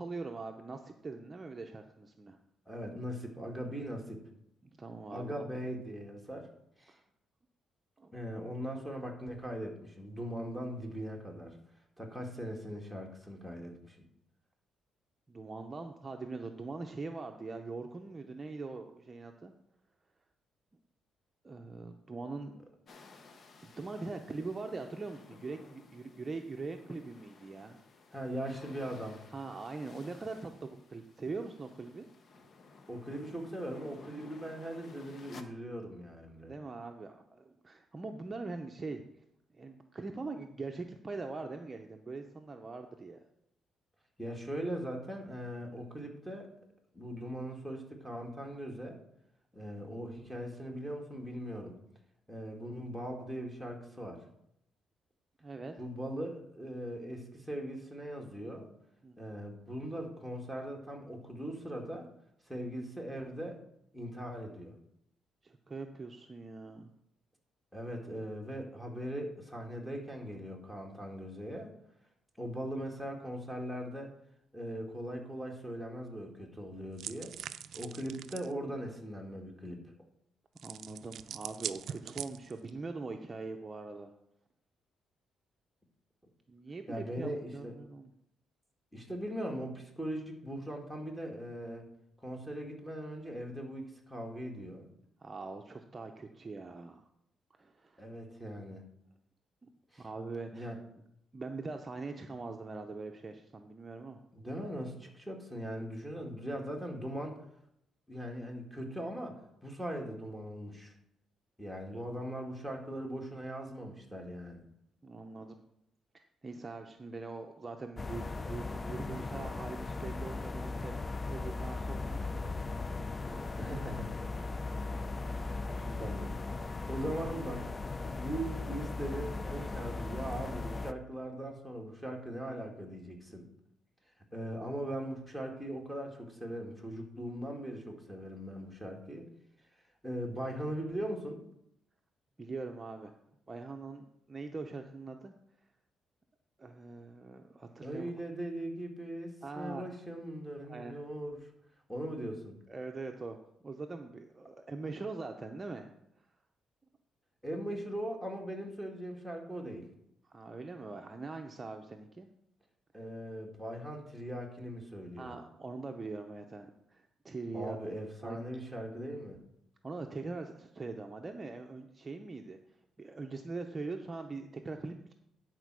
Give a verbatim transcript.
Salıyorum abi. Nasip dedin değil mi bir de şarkının ismine? Evet, Nasip. Aga bir Nasip. Tamam abi. Aga Bey diye yazar. Ee, ondan sonra bak ne kaydetmişim. Dumandan dibine kadar. Ta kaç senesinin şarkısını kaydetmişim. Dumandan ta dibine kadar. Dumanın şeyi vardı ya. Yorgun muydu? Neydi o şeyin adı? Ee, Duman'ın Duman'ın bir tane klibi vardı ya, hatırlıyor musun? Yürek, yüre, yüreğe klibi miydi ya? Ha, yaşlı bir adam. Ha aynen. O ne kadar tatlı bu klip. Seviyor musun o klibi? O klibi çok severim. O klibi ben her izlediğimde üzülüyorum yani. Değil mi abi? Ama bunların hani şey yani klip ama gerçeklik payı da var değil mi gerçekten? Böyle insanlar vardır ya. Ya şöyle zaten e, o klipte bu Duman'ın solisti Kaan Tangöz'e e, o hikayesini biliyor musun bilmiyorum. E, bunun Bal diye bir şarkısı var. Evet. Bu Bal'ı e, eski sevgilisine yazıyor. E, bunu da konserde tam okuduğu sırada sevgilisi evde intihar ediyor. Şaka yapıyorsun ya. Evet e, ve haberi sahnedeyken geliyor Kaan Tangöze'ye. O Bal'ı mesela konserlerde e, kolay kolay söylemez böyle kötü oluyor diye. O klipte oradan esinlenme bir klip. Anladım. Abi o kötü olmuş ya. Bilmiyordum o hikayeyi bu arada. Niye böyle bir yaptın? Işte, işte bilmiyorum, o psikolojik buhran tam bir de e, konsere gitmeden önce evde bu ikisi kavga ediyor. Aa o çok daha kötü ya. Evet yani. Abi ben, yani, ben bir daha sahneye çıkamazdım herhalde böyle bir şey yaşasam, bilmiyorum ama. Değil mi? Nasıl çıkacaksın yani, düşünsene ya, zaten Duman yani hani kötü ama bu sayede Duman olmuş. Yani bu adamlar bu şarkıları boşuna yazmamışlar yani. Anladım. Neyse abi, şimdi beni o zaten bu yurdumsa halimiz belli olmadan öbürden sonra. O zaman bak, bu listede ya abi bu şarkılardan sonra bu şarkı ne alaka diyeceksin. Ee, ama ben bu şarkıyı o kadar çok severim. Çocukluğumdan beri çok severim ben bu şarkıyı. Ee, Bayhan'ı biliyor musun? Biliyorum abi. Bayhan'ın neydi o şarkının adı? Ee, hatırlıyorum. Öyle deli gibi başım dönüyor. Onu mu diyorsun? Evet evet o. O zaten en meşhur o zaten değil mi? En meşhur o ama benim söyleyeceğim şarkı o değil. Ha öyle mi? Hani hangisi abi seninki? Ee, Bayhan Tiryaki'ni mi söylüyor? Ha onu da biliyorum zaten. Tiryaki. Abi efsane bir şarkı değil mi? Onu da tekrar söyledi ama değil mi? Şey miydi? Öncesinde de söylüyordu, sonra bir tekrar klip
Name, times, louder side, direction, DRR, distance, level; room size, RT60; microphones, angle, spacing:
voice 1, 0.0-2.4 4.6-5.4 6.9-7.0 8.0-8.1 15.3-19.5 21.4-22.6 23.3-27.8 29.3-32.0 36.4-39.0 39.5-43.2 55.4-55.8 59.0-59.2 65.4-66.9 80.6-84.1 86.5-88.1 95.2-97.1 97.6-98.0 99.6-99.7 100.0-100.7 101.3-104.2 111.9-112.0 115.0-115.6 116.1-120.9 121.3-122.2 123.3-123.6 142.4-143.1 143.5-145.3 146.6-148.1 149.4-149.8 150.7-150.9 152.7-153.4 153.6-155.9 160.2-162.3 165.2-167.8 168.2-168.4 169.8-172.6 173.0-175.1, right 3 dB, 30° right, 4 dB, 0.7 m, -42 dB
voice 2, 2.7-4.2 5.1-6.5 6.8-7.0 8.1-11.6 12.0-14.1 28.1-29.2 32.9-36.5 44.2-46.5 46.9-49.0 49.5-51.8 52.3-54.2 55.8-58.7 59.2-62.1 62.5-63.6 63.9-64.7 67.7-71.7 72.4-74.1 74.5-77.3 77.7-79.8 86.9-87.7 88.9-91.9 92.2-94.9 98.0-98.8 99.9-100.1 100.5-100.8 104.3-107.4 108.1-110.9 111.6-114.6 123.6-124.3 125.3-126.3 126.7-133.5 134.3-139.3 140.0-141.4 147.8-151.5 151.9-152.6 157.4-159.9 162.9-165.3 167.5-169.4, equal, 5° left, 0 dB, 2.1 m, -40 dB
sound 1, 22.9-35.4, left 4 dB, 50° left, 0.9 m, -56 dB
sound 2, 77.0-78.5 80.6-82.7, right 9 dB, 65° right, 0.4 m, -43 dB
sound 3, 118.0-130.9, left 3 dB, 30° left, 0.4 m, -38 dB
10.5 x 4.4 x 6.2 m, 0.77 s
cardioid pair, 90°, 0 cm